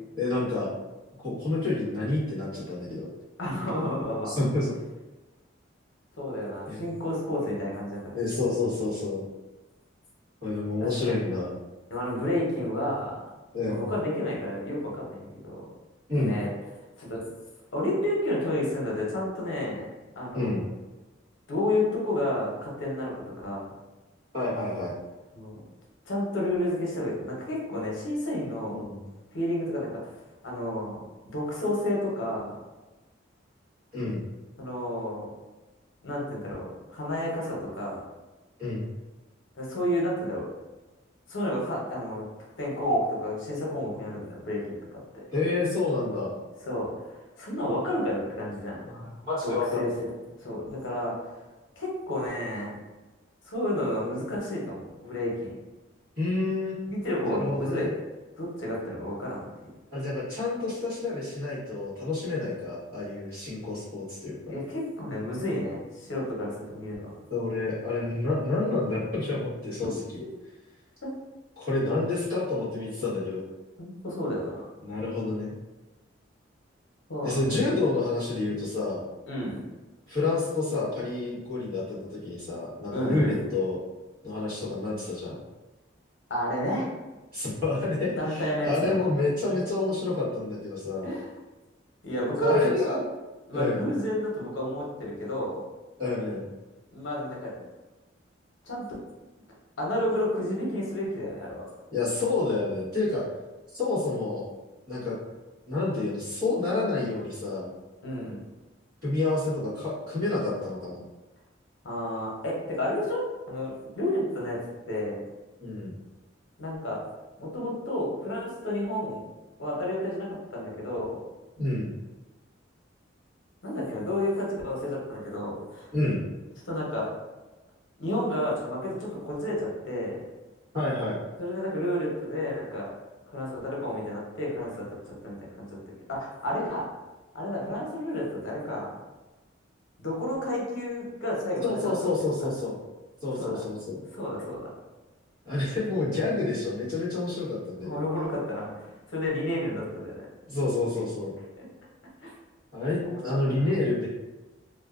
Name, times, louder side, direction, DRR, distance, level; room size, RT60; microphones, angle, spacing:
voice 1, 0.2-0.7 1.2-3.1 4.3-4.7 6.7-6.9 8.1-9.2 10.4-11.5 13.5-13.9 16.1-16.4 20.3-20.6 24.3-24.9 28.7-29.0 33.9-34.2 38.6-38.8 45.3-46.4 48.9-50.0 56.2-56.8 57.2-57.9 59.9-64.5 67.3-70.0 71.6-73.4 74.8-75.5 77.2-79.1 80.1-83.8 84.2-85.3 87.3-91.1 92.4-93.0 93.5-93.8 96.0-96.4 101.9-103.2 103.7-104.4 104.9-105.1 105.7-107.7 109.0-111.0 115.6-115.9 121.6-121.9 125.9-126.2 130.7-131.2 141.6-142.8 143.2-144.0 145.4-148.0 150.5-151.3 152.7-154.1, left 2 dB, 50° right, -10 dB, 1.3 m, -29 dB
voice 2, 3.4-4.3 6.2-8.1 10.8-11.2 11.9-13.2 13.7-15.5 16.1-16.5 17.0-17.2 17.7-19.9 20.2-20.6 21.5-23.7 25.3-25.6 26.1-28.8 29.3-29.9 30.4-31.0 31.3-32.5 34.6-35.3 36.0-38.0 39.6-40.5 41.3-42.2 42.6-45.0 46.7-48.8 49.4-50.1 50.4-51.4 51.8-52.7 53.5-55.5 56.9-57.9 58.4-59.4 64.5-67.1 73.8-74.6 77.1-77.4 79.3-79.6 82.9-83.3 86.3-86.9 88.2-89.0 91.0-91.3 92.0-92.7 93.5-95.6 96.9-97.5 98.6-99.0 99.8-101.6 108.0-108.4 111.8-114.6 114.9-115.2 116.6-117.0 117.4-119.2 119.6-121.2 123.6-125.9 126.7-127.1 128.0-130.1 131.4-132.9 133.3-135.7 136.1-136.8 137.3-138.9 140.0-142.1 142.4-142.5 143.4-143.6 144.2-144.6 147.8-150.5 152.2-152.3 153.0-153.3 153.6-153.7, left 1 dB, 75° left, -3 dB, 0.8 m, -31 dB
2.5 x 2.3 x 2.4 m, 1.1 s
head